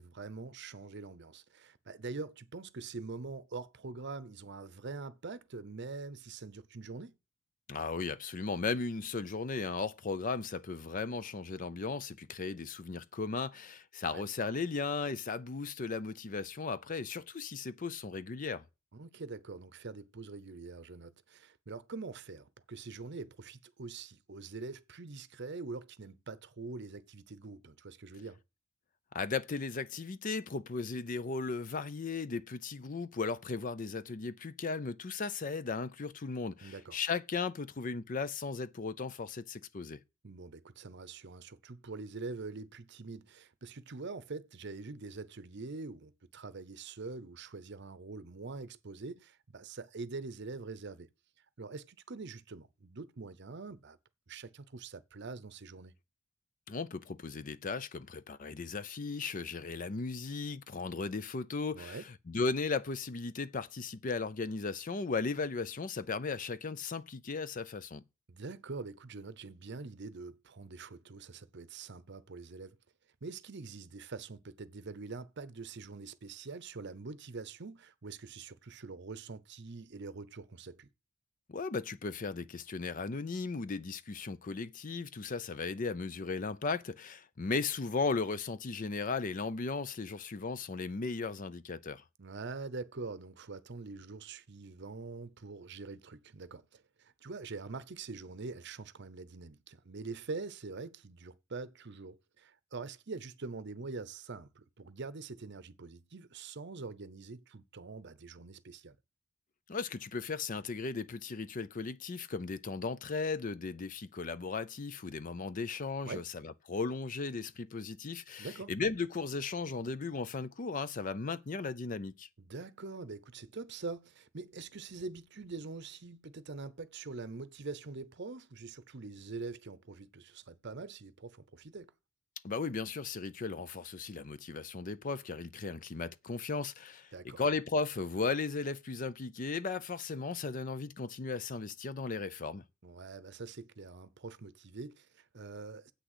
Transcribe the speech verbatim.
Vraiment changer l'ambiance. Bah, d'ailleurs, tu penses que ces moments hors programme, ils ont un vrai impact, même si ça ne dure qu'une journée? Ah oui, absolument. Même une seule journée, hein, hors programme, ça peut vraiment changer l'ambiance et puis créer des souvenirs communs. Ça Ouais. resserre les liens et ça booste la motivation après, et surtout si ces pauses sont régulières. Ok, d'accord, donc faire des pauses régulières, je note. Mais alors, comment faire pour que ces journées elles profitent aussi aux élèves plus discrets ou alors qui n'aiment pas trop les activités de groupe? Tu vois ce que je veux dire? Adapter les activités, proposer des rôles variés, des petits groupes ou alors prévoir des ateliers plus calmes, tout ça, ça aide à inclure tout le monde. D'accord. Chacun peut trouver une place sans être pour autant forcé de s'exposer. Bon, bah écoute, ça me rassure, hein, surtout pour les élèves euh, les plus timides. Parce que tu vois, en fait, j'avais vu que des ateliers où on peut travailler seul ou choisir un rôle moins exposé, bah, ça aidait les élèves réservés. Alors, est-ce que tu connais justement d'autres moyens bah, pour que chacun trouve sa place dans ces journées? On peut proposer des tâches comme préparer des affiches, gérer la musique, prendre des photos, Ouais, donner la possibilité de participer à l'organisation ou à l'évaluation, ça permet à chacun de s'impliquer à sa façon. d'accord, bah écoute, je note, j'aime bien l'idée de prendre des photos, ça, ça peut être sympa pour les élèves. Mais est-ce qu'il existe des façons peut-être d'évaluer l'impact de ces journées spéciales sur la motivation ou est-ce que c'est surtout sur le ressenti et les retours qu'on s'appuie? Ouais, bah tu peux faire des questionnaires anonymes ou des discussions collectives, tout ça, ça va aider à mesurer l'impact, mais souvent le ressenti général et l'ambiance les jours suivants sont les meilleurs indicateurs. Ah d'accord, donc faut attendre les jours suivants pour gérer le truc, d'accord. Tu vois, j'ai remarqué que ces journées, elles changent quand même la dynamique, hein. Mais les faits, c'est vrai qu'ils durent pas toujours. Alors, est-ce qu'il y a justement des moyens simples pour garder cette énergie positive sans organiser tout le temps bah, des journées spéciales? Ouais, ce que tu peux faire, c'est intégrer des petits rituels collectifs comme des temps d'entraide, des défis collaboratifs ou des moments d'échange. Ouais, Ça va prolonger l'esprit positif. d'accord. Et même de courts échanges en début ou en fin de cours, hein, ça va maintenir la dynamique. D'accord, bah écoute, c'est top ça. Mais est-ce que ces habitudes, elles ont aussi peut-être un impact sur la motivation des profs ou c'est surtout les élèves qui en profitent? Parce que ce serait pas mal si les profs en profitaient, quoi. Bah oui, bien sûr, ces rituels renforcent aussi la motivation des profs car ils créent un climat de confiance. Et D'accord. quand les profs voient les élèves plus impliqués, bah forcément, ça donne envie de continuer à s'investir dans les réformes. Ouais, bah ça c'est clair, un prof motivé.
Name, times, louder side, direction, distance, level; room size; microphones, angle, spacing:
voice 1, 0.0-7.2 14.1-14.2 18.9-28.4 36.6-37.0 40.2-51.1 51.6-54.0 54.3-55.9 61.7-62.1 68.3-72.8 73.2-80.9 92.2-109.0 116.0-116.2 118.4-118.7 122.4-131.9 137.1-137.4 142.8-145.9, right 4 dB, 55° right, 0.7 m, -44 dB
voice 2, 7.7-18.6 29.1-40.0 56.7-68.0 81.5-92.0 109.7-122.3 132.4-142.6, left 4 dB, 40° left, 0.5 m, -36 dB
8.1 x 6.4 x 7.9 m
head